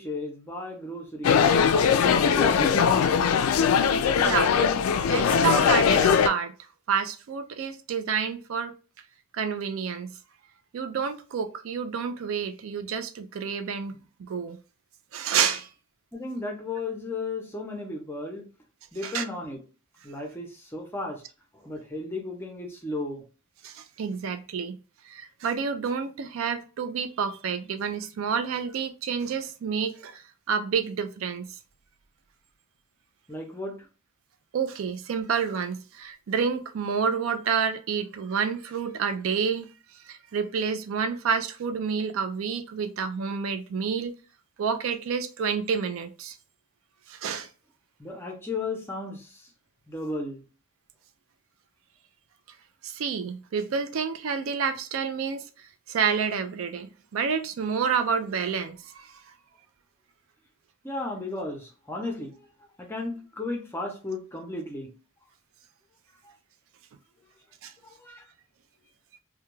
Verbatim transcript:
Buy groceries. Part. Fast food is designed for convenience. You don't cook, you don't wait, you just grab and go. I think that was uh, so many people depend on it. Life is so fast, but healthy cooking is slow. Exactly. But you don't have to be perfect. Even small healthy changes make a big difference. Like what? Okay, simple ones. Drink more water, eat one fruit a day, replace one fast food meal a week with a homemade meal, walk at least twenty minutes. The actual sounds double. See, people think healthy lifestyle means salad every day, but it's more about balance. Yeah, because honestly, I can't quit fast food completely.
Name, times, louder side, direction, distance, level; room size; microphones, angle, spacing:
voice 1, 0.0-1.3 1.8-3.1 16.1-18.4 18.9-19.6 20.0-21.2 21.5-23.2 33.3-33.7 48.0-49.4 49.9-50.4 60.8-62.4 62.8-64.9 67.8-68.2, left 2 dB, 10° left, 0.6 m, -34 dB
sound 1, 1.2-6.3, left 7 dB, 90° left, 0.3 m, -21 dB
voice 2, 4.2-4.6 5.1-6.5 6.9-8.7 9.3-10.1 10.7-13.9 14.2-14.6 15.1-15.7 19.0-19.3 23.6-24.8 25.1-30.2 30.5-31.5 34.5-39.7 40.1-44.1 44.6-46.4 47.1-47.5 52.8-55.4 55.9-59.1 67.6-67.7, right 6 dB, 75° right, 0.4 m, -29 dB
2.3 x 2.2 x 3.0 m
head